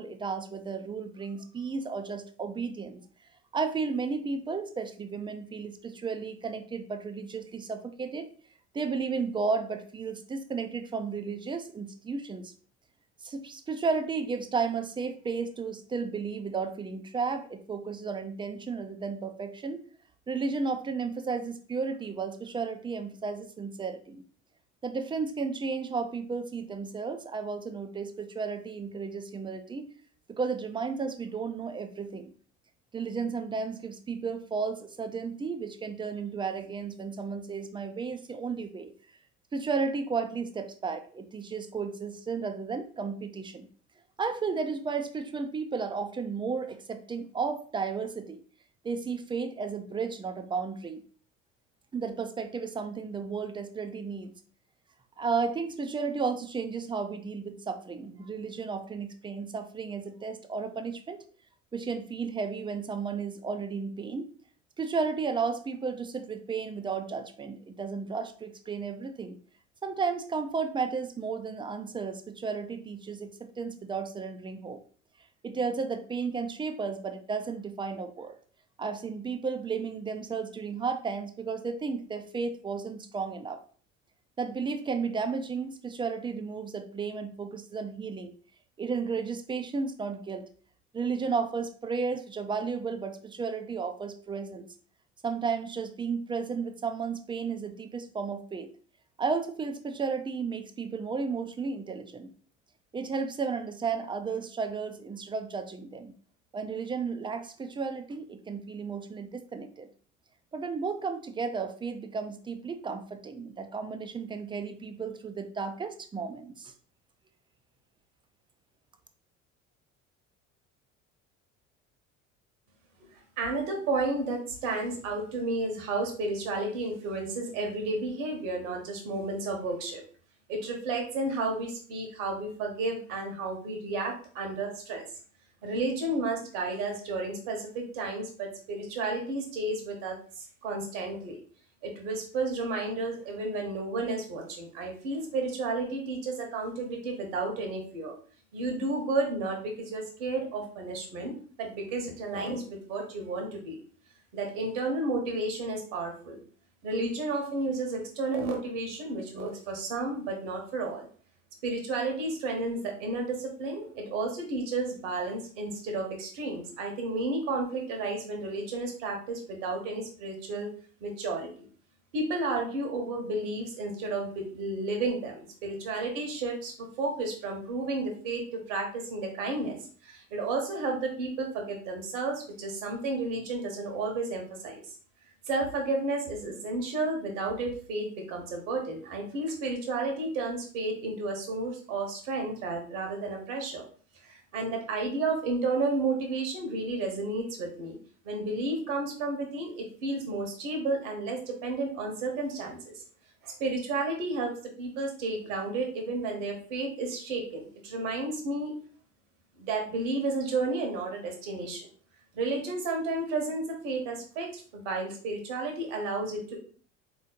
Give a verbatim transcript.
It asks whether rule brings peace or just obedience. I feel many people, especially women, feel spiritually connected but religiously suffocated. They believe in God but feels disconnected from religious institutions. S- Spirituality gives time a safe place to still believe without feeling trapped. It focuses on intention rather than perfection. Religion often emphasizes purity while spirituality emphasizes sincerity. The difference can change how people see themselves. I've also noticed spirituality encourages humility because it reminds us we don't know everything. Religion sometimes gives people false certainty, which can turn into arrogance when someone says, My way is the only way. Spirituality quietly steps back. It teaches coexistence rather than competition. I feel that is why spiritual people are often more accepting of diversity. They see faith as a bridge, not a boundary. That perspective is something the world desperately needs. Uh, I think spirituality also changes how we deal with suffering. Religion often explains suffering as a test or a punishment, which can feel heavy when someone is already in pain. Spirituality allows people to sit with pain without judgment. It doesn't rush to explain everything. Sometimes comfort matters more than answers. Spirituality teaches acceptance without surrendering hope. It tells us that pain can shape us, but it doesn't define our worth. I've seen people blaming themselves during hard times because they think their faith wasn't strong enough. That belief can be damaging. Spirituality removes that blame and focuses on healing. It encourages patience, not guilt. Religion offers prayers which are valuable, but spirituality offers presence. Sometimes just being present with someone's pain is the deepest form of faith. I also feel spirituality makes people more emotionally intelligent. It helps them understand others' struggles instead of judging them. When religion lacks spirituality, it can feel emotionally disconnected. But when both come together, faith becomes deeply comforting. That combination can carry people through the darkest moments. Another point that stands out to me is how spirituality influences everyday behavior, not just moments of worship. It reflects in how we speak, how we forgive, and how we react under stress. Religion must guide us during specific times, but spirituality stays with us constantly. It whispers reminders even when no one is watching. I feel spirituality teaches accountability without any fear. You do good not because you're scared of punishment, but because it aligns with what you want to be. That internal motivation is powerful. Religion often uses external motivation, which works for some but not for all. Spirituality strengthens the inner discipline. It also teaches balance instead of extremes. I think many conflict arise when religion is practiced without any spiritual maturity. People argue over beliefs instead of be- living them. Spirituality shifts the focus from proving the faith to practicing the kindness. It also helps the people forgive themselves, which is something religion doesn't always emphasize. Self forgiveness is essential. Without it, faith becomes a burden. I feel spirituality turns faith into a source of strength ra- rather than a pressure. And that idea of internal motivation really resonates with me. When belief comes from within, it feels more stable and less dependent on circumstances. Spirituality helps the people stay grounded even when their faith is shaken. It reminds me that belief is a journey and not a destination. Religion sometimes presents a faith as fixed, while spirituality allows it to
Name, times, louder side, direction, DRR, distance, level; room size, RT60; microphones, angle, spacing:
voice 1, 0.0-3.0 3.5-8.3 8.7-12.5 13.2-19.8 20.3-24.2 24.8-29.9 30.3-32.3 32.9-38.9 39.5-43.7 44.2-48.4 48.8-51.0 51.9-54.3 55.2-61.2 61.7-64.3 64.8-69.4 69.8-74.8 75.4-78.4 78.8-83.6 84.4-88.3 88.8-90.5 90.9-94.7 95.2-98.7 99.2-102.3 102.9-106.1 106.5-109.9 110.5-116.7, right 5 dB, 15° right, 8 dB, 0.5 m, -33 dB
voice 2, 123.4-130.0 130.5-135.0 135.6-141.4 141.8-148.1 148.5-153.8 154.3-156.4 156.8-161.1 161.6-170.7 171.0-171.7 172.1-179.8 180.0-184.8 185.5-193.8 194.2-198.0 198.2-202.9 203.4-208.8 209.6-211.9 212.3-216.6, right 2 dB, 65° right, 2 dB, 1.3 m, -32 dB
4.0 x 3.1 x 3.7 m, 0.43 s
figure-of-eight pair, 65°, 39 cm